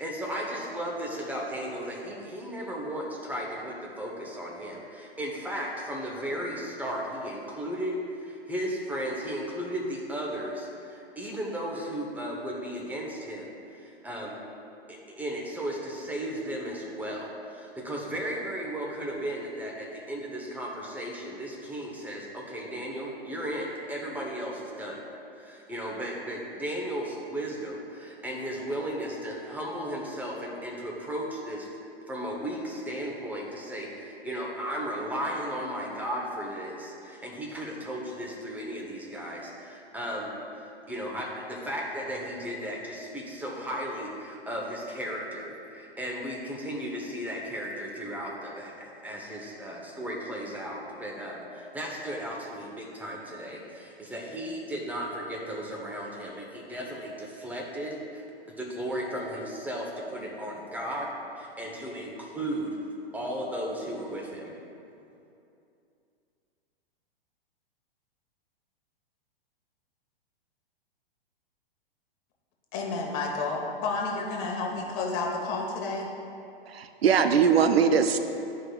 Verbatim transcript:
And so I just love this about Daniel, that he, he never once tried to put the focus on him. In fact, from the very start, he included his friends, he included the others, even those who uh, would be against him, um, in it, so as to save them as well. Because very, very well could have been that at the end of this conversation, this king says, okay, Daniel, you're in, everybody else is done. You know, but, but Daniel's wisdom and his willingness to humble himself and, and to approach this from a weak standpoint, to say, you know, I'm relying on my God for this. And he could have told you this through any of these guys. Um, you know, I, the fact that, that he did that just speaks so highly of his character. And we continue to see that character throughout the, as his uh, story plays out. But uh, that stood out to me big time today, is that he did not forget those around him, and he definitely deflected the glory from himself to put it on God and to include all of those who were with him. Amen, Michael. Bonnie, you're going to help me close out the call today? Yeah, do you want me to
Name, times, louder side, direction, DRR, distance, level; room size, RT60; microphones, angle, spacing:
voice 1, 0.0-14.4 14.9-25.0 25.3-31.7 32.1-40.3 40.5-58.2 58.6-61.1 61.4-62.8 63.1-64.5, equal, 5° right, -2 dB, 0.9 m, -35 dB
voice 2, 72.7-76.1, left 3 dB, 40° left, 0 dB, 1.1 m, -30 dB
voice 3, 76.7-78.2, right 6 dB, 80° right, 8 dB, 0.5 m, -21 dB
11.0 x 5.1 x 2.3 m, 2.6 s
hypercardioid pair, 110°, 30 cm